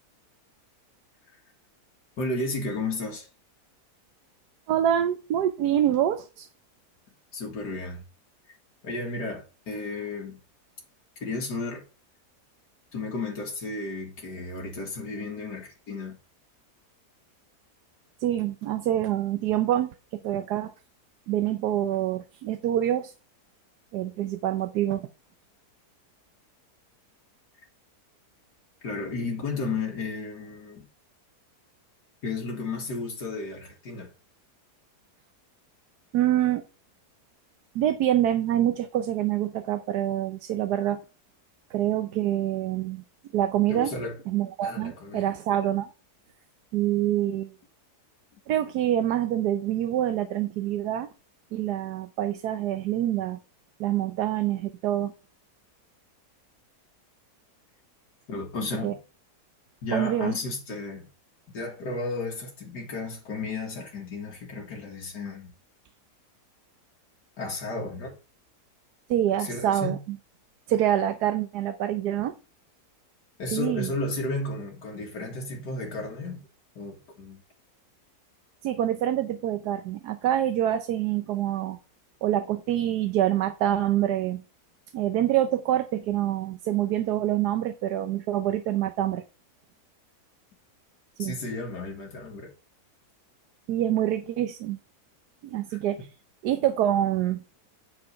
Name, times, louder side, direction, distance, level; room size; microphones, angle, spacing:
voice 1, 2.2-3.3 7.3-8.0 8.8-10.4 11.2-11.8 12.9-16.2 28.8-30.9 32.2-34.1 43.7-44.2 44.6-45.3 58.3-59.0 59.8-61.1 61.5-65.5 67.4-68.1 69.4-70.0 73.4-76.4 76.8-77.4 91.2-92.5 95.7-95.8, left 3 dB, 85° left, 2.5 m, -33 dB
voice 2, 4.7-6.5 18.2-20.7 21.3-23.1 23.9-25.1 36.1-36.6 37.7-41.0 41.7-43.0 43.3-43.9 44.3-45.9 46.7-47.5 48.5-51.1 51.5-53.4 53.8-55.1 58.8-58.9 59.9-60.3 69.1-70.2 70.7-72.3 73.5-73.9 78.6-81.8 82.2-84.4 84.9-89.2 91.2-91.4 93.7-94.8 95.4-96.1 96.4-97.4, right 12 dB, 75° right, 1.3 m, -26 dB
9.4 x 5.0 x 5.5 m
omnidirectional pair, 1.7 m